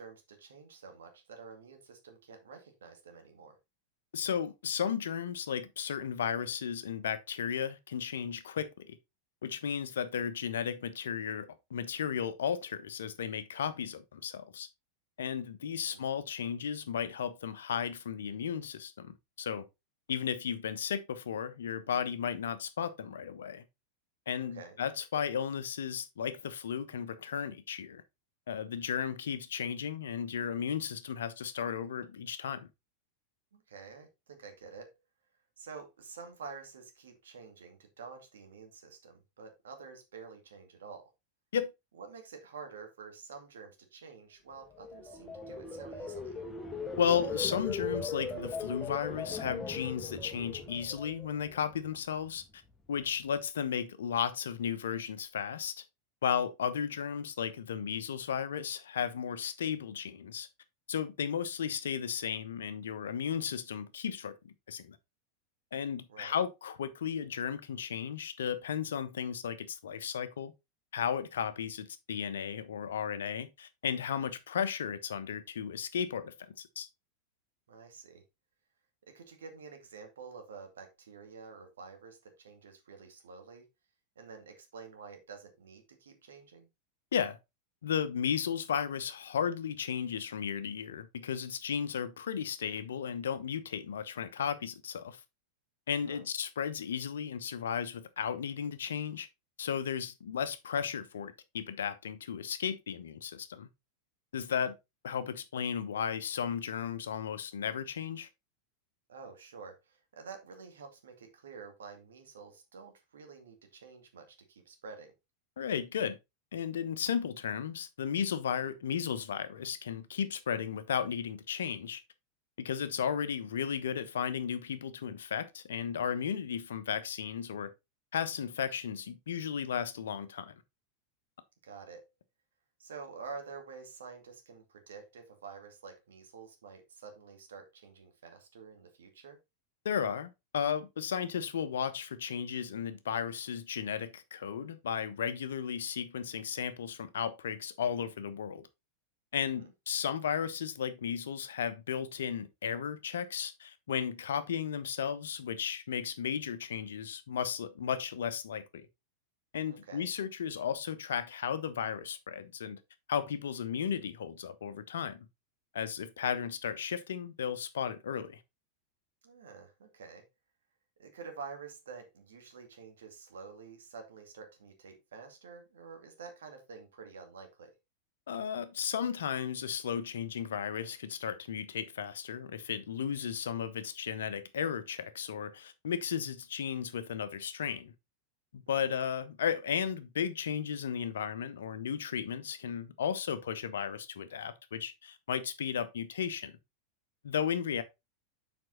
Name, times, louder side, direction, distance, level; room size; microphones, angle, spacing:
voice 1, 0.0-3.6 15.9-16.0 24.4-24.8 33.5-34.9 35.6-41.1 42.0-46.4 66.1-66.4 77.7-78.2 79.1-83.6 84.2-86.7 96.1-96.3 104.5-104.7 109.1-115.1 131.6-132.1 132.8-139.4 149.5-149.7 159.7-160.1 169.2-170.2 171.0-177.8 188.7-188.9, right 5 dB, 65° right, 2.3 m, -49 dB
voice 2, 4.1-9.0 9.4-14.7 15.2-19.7 20.1-23.6 24.3-28.0 28.5-32.7 41.5-41.7 47.0-52.6 52.9-55.8 56.2-60.5 60.9-65.0 65.7-70.5 70.9-76.9 87.1-87.4 87.8-95.2 95.9-99.3 99.6-103.7 104.3-104.8 105.0-108.3 115.6-116.2 116.5-122.0 122.6-127.7 128.1-130.6 139.8-148.7 149.3-158.9 159.5-162.8 163.1-165.3 165.7-168.4 178.3-187.9 188.5-196.6 197.2-197.8, left 8 dB, 65° left, 0.9 m, -34 dB
sound 1, 44.7-51.9 52.3-52.6, left 4 dB, 10° left, 1.7 m, -39 dB
7.7 x 5.3 x 4.0 m
figure-of-eight pair, 90°, 0 cm